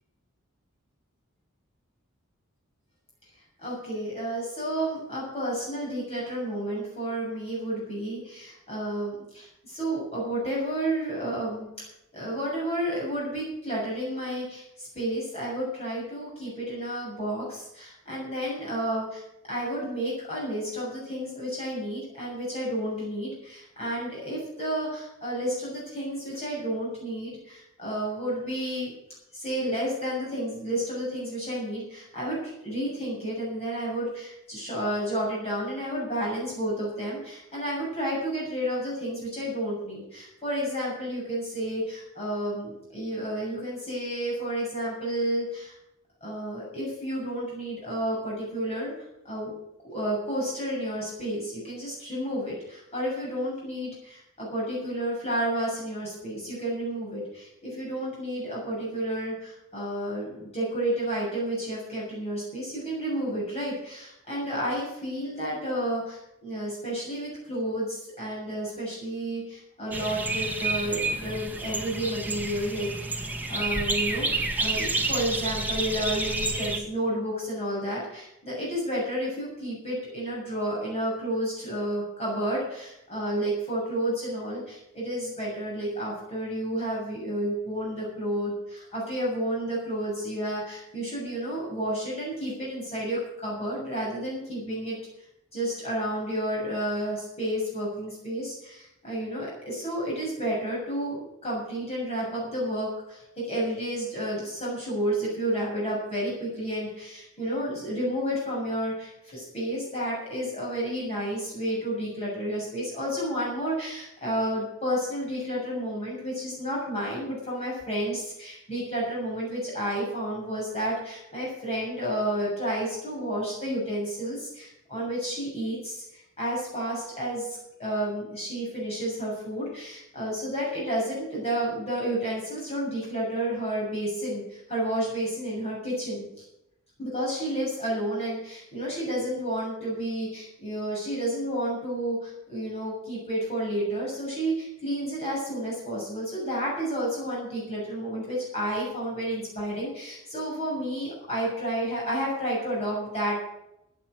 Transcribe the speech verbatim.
Okay, uh, so a personal declutter moment for me would be, um, so uh, whatever, um, uh, whatever would be cluttering my space, I would try to keep it in a box, and then uh, I would make a list of the things which I need and which I don't need, and if the uh, list of the things which I don't need uh, would be, say, less than the things list of the things which I need, I would rethink it, and then I would sh- uh, jot it down, and I would balance both of them, and I would try to get rid of the things which I don't need. For example, you can say, um, you, uh, you can say, for example, uh, if you don't need a particular uh, uh, coaster in your space, you can just remove it. Or if you don't need a particular flower vase in your space, you can remove it. If you don't need a particular uh, decorative item which you have kept in your space, you can remove it, right? And I feel that uh, uh, especially with clothes, and uh, especially a lot with the, the everyday material, like um, you know uh, for example, uh, you need pens, notebooks and all that, the, it is better if you keep it in a drawer, in a closed uh, cupboard, uh, like for clothes and all. It is better, like after you have uh, worn the clothes, after you have worn the clothes, you have, you should, you know, wash it and keep it inside your cupboard rather than keeping it just around your uh, space, working space. Uh, you know, so it is better to complete and wrap up the work, like every day is uh, some chores. If you wrap it up very quickly and, you know, s- remove it from your f- space, that is a very nice way to declutter your space. Also, one more uh, personal declutter moment, which is not mine but from my friend's declutter moment, which I found, was that my friend uh, tries to wash the utensils on which she eats as fast as um, she finishes her food, uh, so that it doesn't, the the utensils don't declutter her basin, her wash basin in her kitchen, because she lives alone, and you know, she doesn't want to be, you know, she doesn't want to, you know, keep it for later, so she cleans it as soon as possible. So that is also one declutter moment which I found very inspiring. So for me, i try ha- I have tried to adopt that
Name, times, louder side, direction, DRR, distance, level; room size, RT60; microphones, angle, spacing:
voice 1, 3.6-11.7 12.1-19.2 19.5-28.9 29.3-45.7 46.2-48.9 49.2-49.5 49.8-72.9 73.2-95.0 95.5-136.3 137.0-153.4, right 1 dB, 30° left, -5 dB, 7.0 m, -31 dB
sound 1, 69.9-76.8, right 2 dB, 10° right, 1.8 m, -29 dB
17.5 x 8.3 x 7.7 m, 0.83 s
head